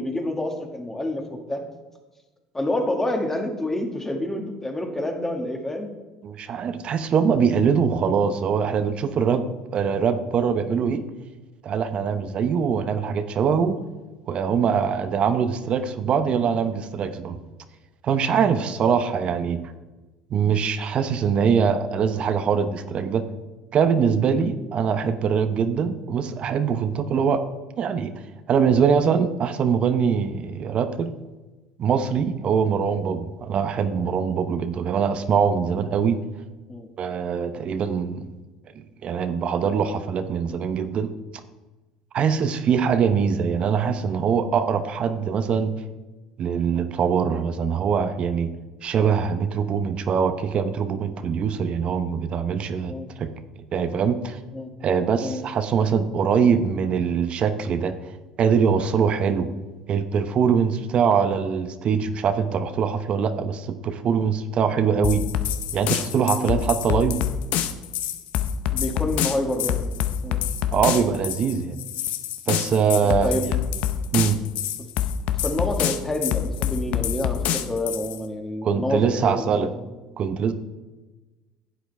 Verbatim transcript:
بيجيب له ده اصلا كان مؤلف وبتاع. فاللي هو الموضوع يا جدعان انتوا ايه، انتوا شايفينه انتوا بتعملوا الكلام ده ولا ايه؟ فاهم؟ مش عارف، تحس ان هم بيقلدوا وخلاص. هو احنا بنشوف الراب الراب بره بيعملوا ايه، تعالى احنا هنعمل زيه ونعمل حاجات شبهه، وهم ده عملوا ديستراكس في بعض، يلا هنعمل ديستراكس برضه. فمش عارف الصراحة يعني، مش حاسس ان هي ألذ حاجة حوار الديستراك ده. كان بالنسبة لي انا احب الراب جدا، بس احبه في النطاق اللي هو يعني، انا بالنسبة لي مثلا احسن مغني رابر مصري هو مروان بابلو. انا احب مروان بابلو جدا، كمان انا اسمعه من زمان قوي. آه، تقريبا يعني بحضر له حفلات من زمان جدا. حاسس في حاجة ميزة يعني، انا حاسس ان هو اقرب حد مثلا للي بتوع بره. مثلا هو يعني شبه مترو بومين شويه، هو كيكا مترو بومين بروديوسر يعني، هو ما بيتعملش مم. تراك يعني، فاهم؟ مم. آه بس مم. حاسه مثلا قريب من الشكل ده، قادر يوصله حلو. البرفورمانس بتاعه على الستيج، مش عارف انت رحت له حفله ولا لا، بس البرفورمانس بتاعه حلو قوي يعني. انت شفت له حفلات حتى لايف؟ بيكون هايبر جامد. مم. اه بيبقى لذيذ يعني. بس آه طيب يعني مم. في النمط الهادي ده بتحب مين؟ يعني بعيد عن فكرة الراب عموما، يعني كنت النمط لسه الهادي هسألك كنت لسه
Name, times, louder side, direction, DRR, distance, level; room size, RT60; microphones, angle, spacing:
voice 1, 0.0-1.6 2.5-5.9 36.7-36.9 51.8-52.0 52.9-53.1 54.5-54.7 55.2-55.4 66.3-66.5 68.7-69.8 70.2-70.4 73.0-73.6 75.4-79.5 79.7-79.9, left 1 dB, 15° left, 4 dB, 1.7 m, -28 dB
voice 2, 6.2-9.4 9.7-11.0 11.6-13.8 14.3-17.4 18.0-19.6 20.3-23.2 23.7-27.4 27.8-28.1 28.5-31.1 31.8-36.2 37.0-38.3 38.7-41.1 42.1-45.7 46.4-48.5 48.8-53.3 53.7-54.4 54.8-57.9 58.4-59.5 59.9-65.2 65.7-67.2 70.7-71.8 72.5-73.6 74.1-74.4 78.6-79.7 80.2-80.5, right 6 dB, 50° right, 10 dB, 0.8 m, -23 dB
sound 1, 65.0-78.2, left 10 dB, 65° left, 0.7 m, -26 dB
11.0 x 7.9 x 3.4 m, 1.2 s
hypercardioid pair, 75°, 2 cm